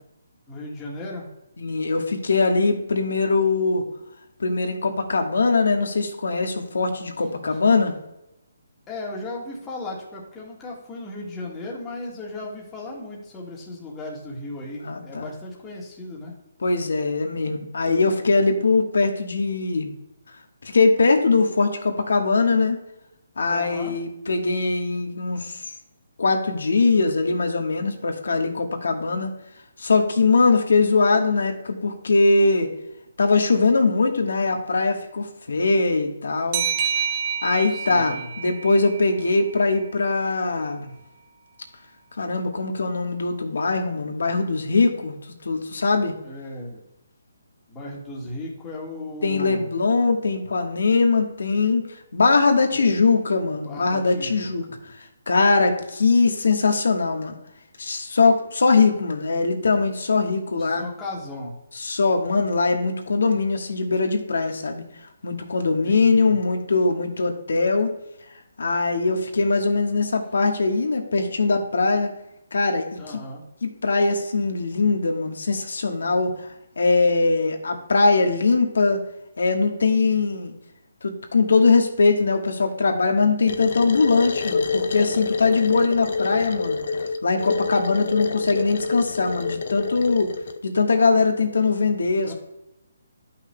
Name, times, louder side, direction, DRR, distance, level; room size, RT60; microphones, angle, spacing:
voice 1, 0.5-1.3 8.9-16.3 23.5-23.9 37.7-38.3 46.2-46.8 47.7-49.7 52.7-52.9 53.6-54.5 60.6-61.6 65.8-66.3 73.0-73.5 92.3-92.4, left 2 dB, 10° left, -3 dB, 1.5 m, -36 dB
voice 2, 1.6-3.8 4.4-7.9 14.8-15.3 16.6-19.9 20.7-22.8 23.4-25.7 26.2-29.3 29.8-32.7 33.2-36.7 37.4-40.9 42.2-45.1 45.4-46.1 49.2-51.8 52.1-54.6 55.3-57.4 57.8-60.9 61.7-64.8 65.2-67.9 68.6-72.1 72.5-73.2 73.6-79.0 79.4-80.5 81.0-86.8 87.2-90.3 90.6-92.3, left 3 dB, 80° left, 4 dB, 1.3 m, -21 dB
sound 1, 36.5-39.9, right 7 dB, 30° right, 0.8 m, -29 dB
sound 2, 83.5-90.6, left 4 dB, 55° left, 0.5 m, -27 dB
11.5 x 5.6 x 2.2 m, 0.86 s
hypercardioid pair, 165°, 0 cm